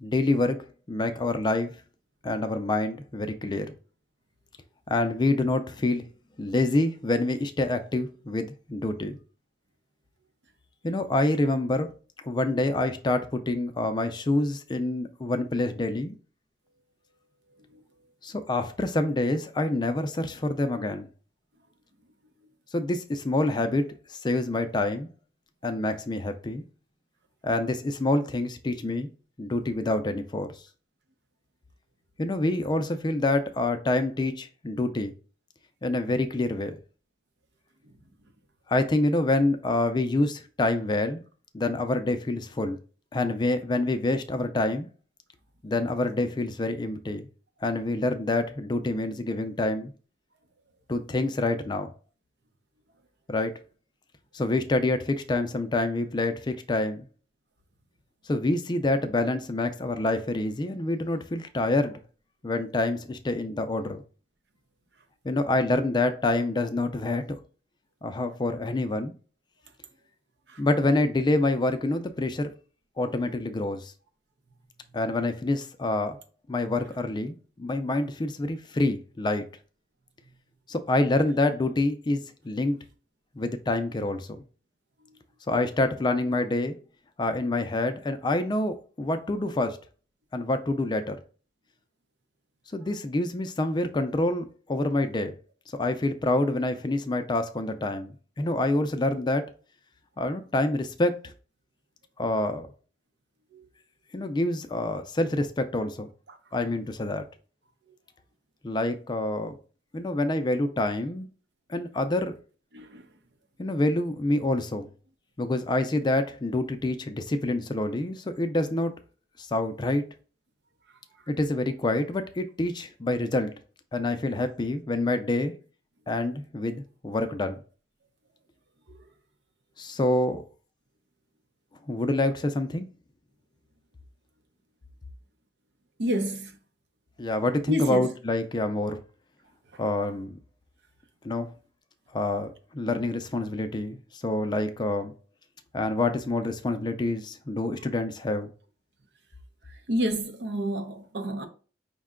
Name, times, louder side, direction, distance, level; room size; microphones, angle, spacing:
voice 1, 0.0-0.6 0.9-1.7 2.2-3.7 4.9-6.0 6.4-9.2 10.8-11.9 12.2-16.2 18.2-21.1 22.7-25.1 25.6-26.6 27.4-29.1 29.4-30.5 32.2-35.1 35.8-36.8 38.7-41.2 41.5-42.8 43.1-44.9 45.6-47.3 47.6-49.9 50.9-51.9 53.3-53.5 54.3-57.1 58.3-62.0 62.4-64.0 65.2-67.4 68.0-69.1 70.6-72.5 73.0-73.9 74.9-76.2 76.5-79.5 80.7-82.8 83.4-84.4 85.5-86.8 87.2-89.8 90.3-91.2 92.7-95.3 95.7-99.4 100.2-101.3 102.2-102.7 104.1-106.1 106.5-107.2 108.6-109.6 109.9-111.3 111.7-112.3 113.6-114.9 115.4-118.9 119.4-120.0 121.3-123.5 123.9-125.5 126.1-127.6 129.8-130.4 131.9-132.9 137.2-139.0 139.8-140.4 141.2-141.5 142.1-145.1 145.7-148.5, left 2 dB, 25° left, 0.4 m, -27 dB
voice 2, 136.0-136.6 137.7-138.1 149.9-151.5, equal, 70° right, 0.7 m, -29 dB
5.2 x 2.2 x 3.6 m
head